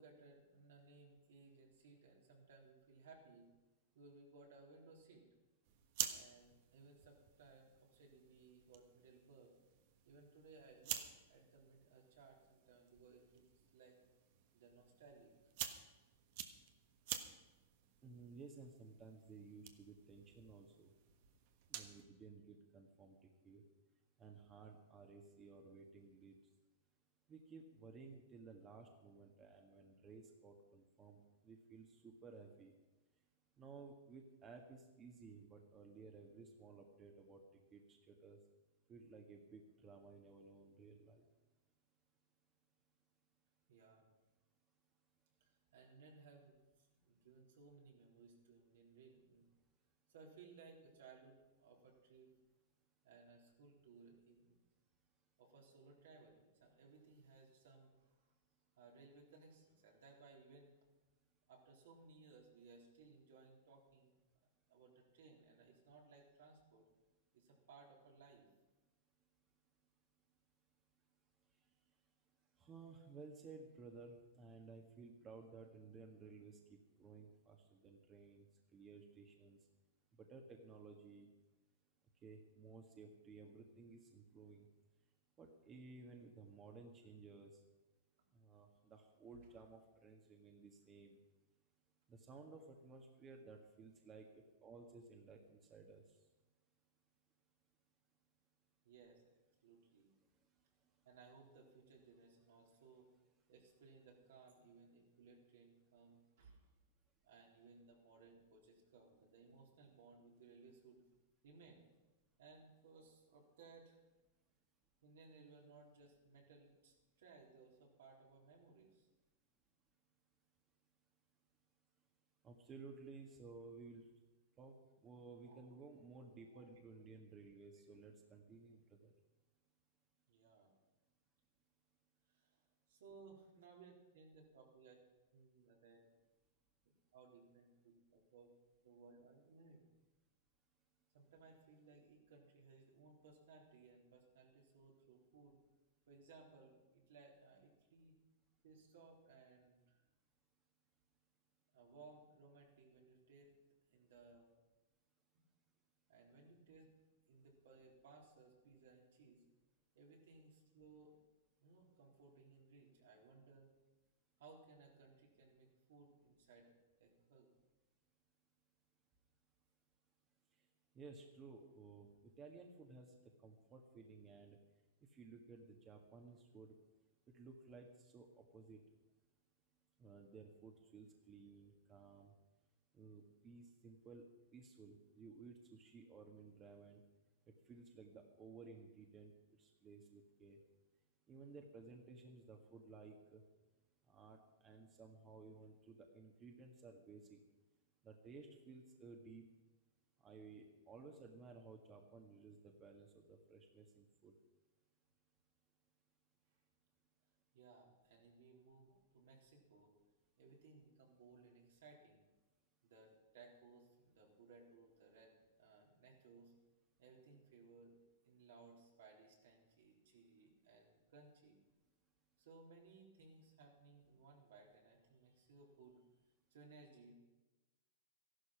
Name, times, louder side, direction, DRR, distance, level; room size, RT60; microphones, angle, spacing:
voice 1, 0.0-3.5 3.9-5.3 6.1-9.5 10.1-11.0 11.3-14.0 14.5-15.3 43.7-44.1 45.4-49.5 50.1-52.3 53.0-54.6 55.4-58.1 58.8-60.7 61.5-64.1 64.7-66.9 67.3-68.5 89.6-89.7 98.8-99.3 99.6-100.1 101.0-103.1 103.5-106.7 107.2-111.0 111.4-111.9 112.4-114.0 115.0-119.1 125.4-125.9 126.2-126.6 127.0-127.1 127.5-127.8 130.3-130.7 132.3-132.6 132.9-135.0 135.3-136.0 137.1-138.5 138.8-139.8 141.1-145.6 146.1-148.2 148.6-150.0 151.7-153.5 153.9-154.5 155.3-155.4 156.1-156.9 157.3-159.4 159.9-161.2 161.6-163.7 164.4-166.7 167.0-167.5 207.5-209.9 210.4-212.2 212.8-215.3 215.6-216.5 217.0-221.6 222.4-226.0 226.5-227.2, right 4 dB, 75° right, 0 dB, 3.8 m, -63 dB
sound 1, 5.6-22.0, right 11 dB, 55° right, 1.4 m, -51 dB
voice 2, 18.0-20.9 21.7-23.6 24.2-26.4 27.3-32.7 33.6-37.4 37.7-38.4 38.9-41.3 72.6-78.5 78.7-79.6 80.2-81.3 82.2-84.7 85.4-87.5 88.3-91.2 92.1-96.0 122.4-124.0 124.6-129.1 170.9-174.6 175.1-176.7 177.3-178.8 180.0-182.3 182.9-184.2 184.5-187.0 187.5-189.3 189.6-190.6 191.3-193.4 194.1-197.4 198.0-199.4 200.2-204.3, right 4 dB, 25° right, 3 dB, 1.6 m, -57 dB
13.5 x 12.0 x 5.9 m, 1.1 s
hypercardioid pair, 125°, 0 cm